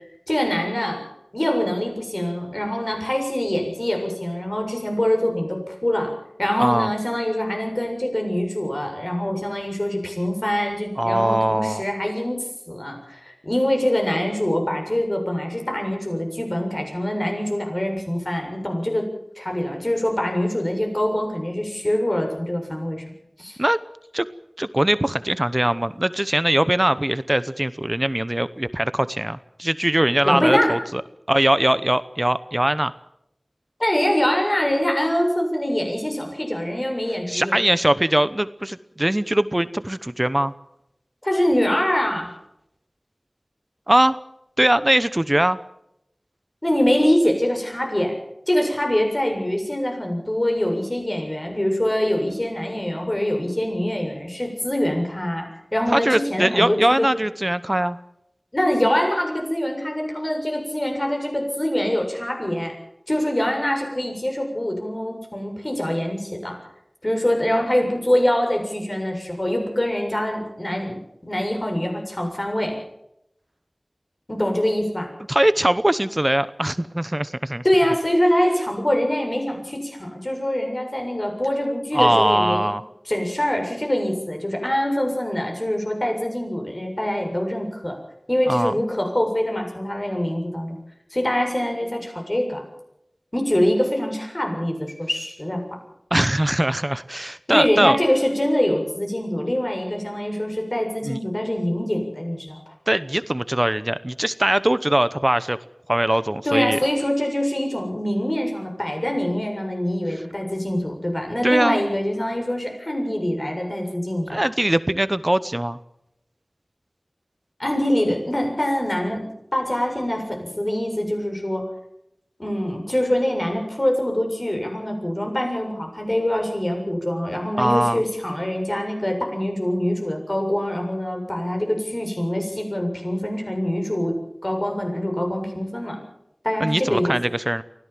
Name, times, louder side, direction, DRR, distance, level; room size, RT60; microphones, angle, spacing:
voice 1, 0.3-1.1 1.3-6.1 6.4-19.1 19.4-23.0 23.4-23.6 30.2-30.8 33.8-37.6 41.2-42.3 46.6-48.2 48.5-57.1 58.5-62.8 63.1-66.6 67.0-71.0 71.2-72.8 74.3-75.1 77.6-82.7 83.1-88.0 88.3-90.8 91.1-92.6 93.3-95.8 97.5-102.6 106.4-114.4 117.6-121.7 122.4-134.2 134.4-136.0 136.4-137.1, left 1 dB, 35° left, 2 dB, 7.3 m, -24 dB
voice 2, 6.6-6.9 11.0-11.8 23.6-23.8 24.1-24.3 24.6-31.0 31.3-32.9 37.3-40.5 43.9-44.2 44.6-45.6 55.9-58.0 75.3-77.6 81.9-82.8 88.5-88.7 96.1-98.0 101.0-101.2 102.9-105.6 105.9-106.8 111.4-111.8 114.3-115.8 127.6-128.0 136.6-137.6, right 1 dB, 30° right, 14 dB, 0.9 m, -21 dB
24.0 x 16.5 x 7.6 m, 0.82 s
wide cardioid pair, 45°, 0 cm